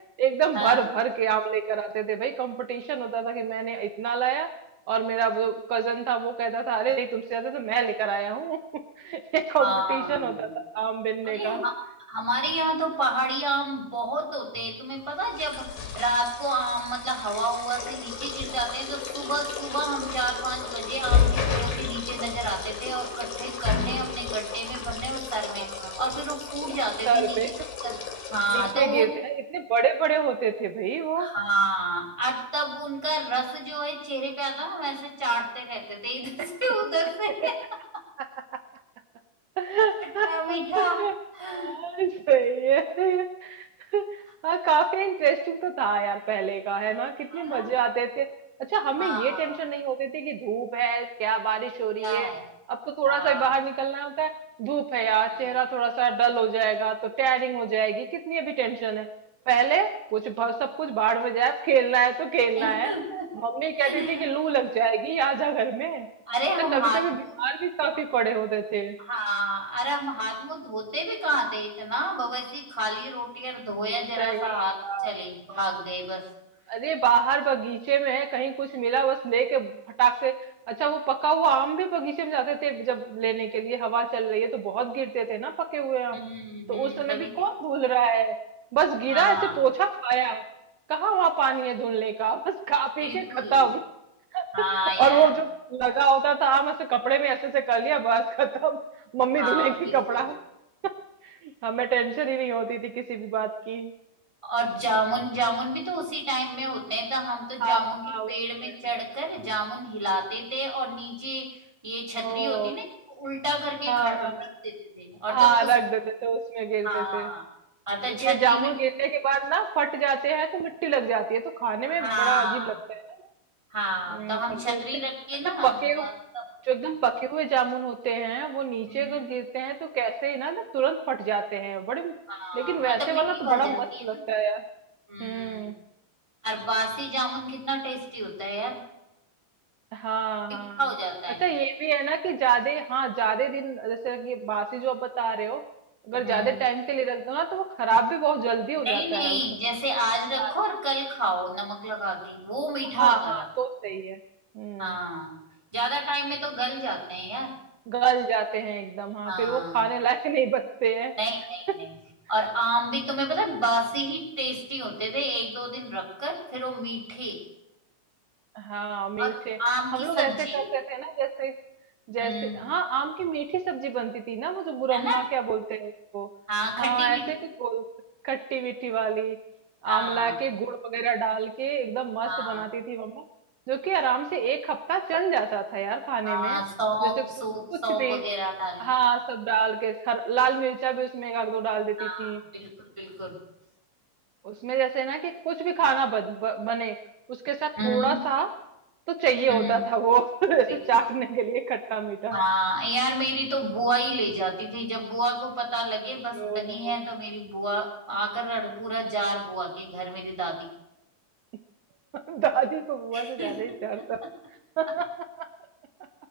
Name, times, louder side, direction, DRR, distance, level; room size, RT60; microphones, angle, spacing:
voice 1, 0.2-4.5 4.9-11.6 25.4-26.0 27.1-27.5 28.5-31.3 37.4-37.5 38.2-38.6 39.6-41.1 41.4-48.3 48.7-52.3 52.7-54.3 54.6-59.1 59.5-62.9 63.4-66.1 66.7-69.0 74.2-75.1 76.7-79.7 80.0-80.4 80.7-86.2 86.7-88.3 88.7-90.4 90.9-93.8 94.3-94.5 94.7-98.8 99.1-100.4 100.8-100.9 101.2-103.9 107.6-108.3 108.6-108.8 112.2-112.8 113.9-114.3 115.3-117.3 118.1-123.0 124.2-124.8 125.4-126.1 126.6-132.1 132.5-134.6 135.2-135.7 139.9-140.9 141.4-145.6 146.1-149.4 150.4-150.5 152.9-154.2 154.5-155.0 157.9-161.1 168.5-169.6 169.9-171.5 172.1-176.3 176.8-177.8 178.2-179.4 179.8-183.2 183.7-186.6 187.0-187.1 187.7-188.2 188.8-192.4 194.4-197.0 197.3-198.5 199.1-202.4 206.4-207.0 212.1-214.2 214.8-215.1 215.4-215.5, right 7 dB, 80° right, 8 dB, 1.4 m, -26 dB
voice 2, 9.6-10.5 11.2-11.7 12.1-25.7 26.0-27.4 27.8-28.0 28.3-29.1 31.2-37.5 40.0-41.0 41.3-41.8 47.3-47.7 49.0-49.6 52.0-52.5 53.0-53.5 62.6-63.2 63.8-64.3 66.3-67.2 69.0-74.7 75.0-76.2 86.1-87.3 89.1-89.5 93.0-93.6 94.5-95.3 99.4-100.2 104.4-108.0 108.3-111.5 111.8-112.8 113.2-115.7 116.8-117.4 117.9-118.7 121.9-122.8 123.7-126.1 126.3-126.4 128.9-129.3 132.3-134.0 135.1-135.7 136.4-138.8 140.8-141.4 146.2-146.6 148.8-153.3 154.8-155.4 155.7-157.5 159.2-159.8 161.2-162.0 162.3-167.4 169.2-170.7 172.2-172.6 174.9-175.2 176.5-177.4 179.9-180.4 182.2-182.6 186.2-188.8 192.0-192.7 193.0-193.4 197.8-198.2 199.5-199.8 202.3-210.7 213.1-213.8, right 2 dB, 10° right, -1 dB, 3.7 m, -29 dB
sound 1, 15.2-28.7, left 7 dB, 85° left, 4.1 m, -31 dB
20.5 x 8.7 x 7.7 m, 0.88 s
omnidirectional pair, 3.9 m